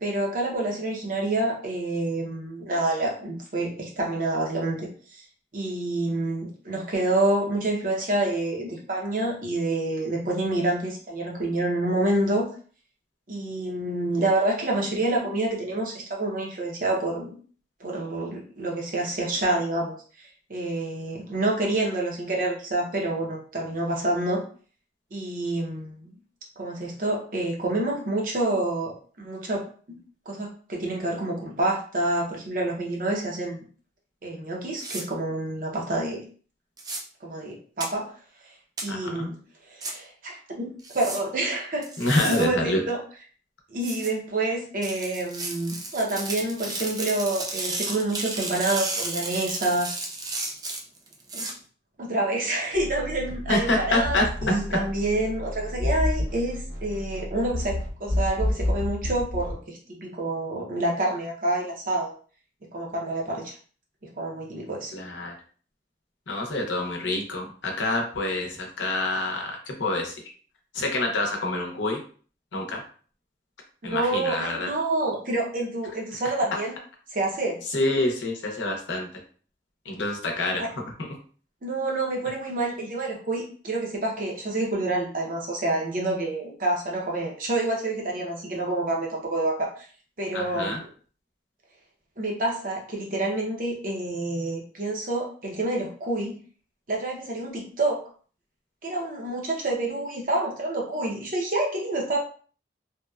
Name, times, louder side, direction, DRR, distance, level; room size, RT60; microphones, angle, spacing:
voice 1, 0.0-5.2 5.5-12.5 13.3-17.4 17.8-24.4 25.1-26.1 26.6-30.0 30.3-33.6 34.2-36.2 37.2-38.1 38.8-39.4 39.7-40.7 40.9-41.8 42.2-43.0 43.7-49.9 51.3-51.5 52.0-62.1 62.7-63.5 64.2-64.9 73.8-76.8 77.1-77.6 80.6-80.7 81.6-89.8 90.2-90.9 92.2-96.4 96.9-98.0 98.8-102.2, right 2 dB, 45° right, -1 dB, 0.7 m, -28 dB
sound 1, 34.8-35.0 36.8-37.0 37.8-37.9 38.8-38.9 39.8-39.9 40.8-41.2 41.8-42.5 43.8-44.1 44.8-51.5, right 2 dB, 20° right, 0.3 m, -33 dB
voice 2, 38.9-39.3 42.0-42.8 53.5-54.2 54.7-54.8 64.9-65.3 66.3-70.1 70.7-72.0 72.5-72.8 73.8-74.7 77.7-79.1 79.9-80.6 90.3-90.8, left 2 dB, 85° left, 1 dB, 0.7 m, -27 dB
sound 2, 52.8-59.6, left 1 dB, 65° right, 1.2 m, -30 dB
2.8 x 2.1 x 2.3 m, 0.43 s
head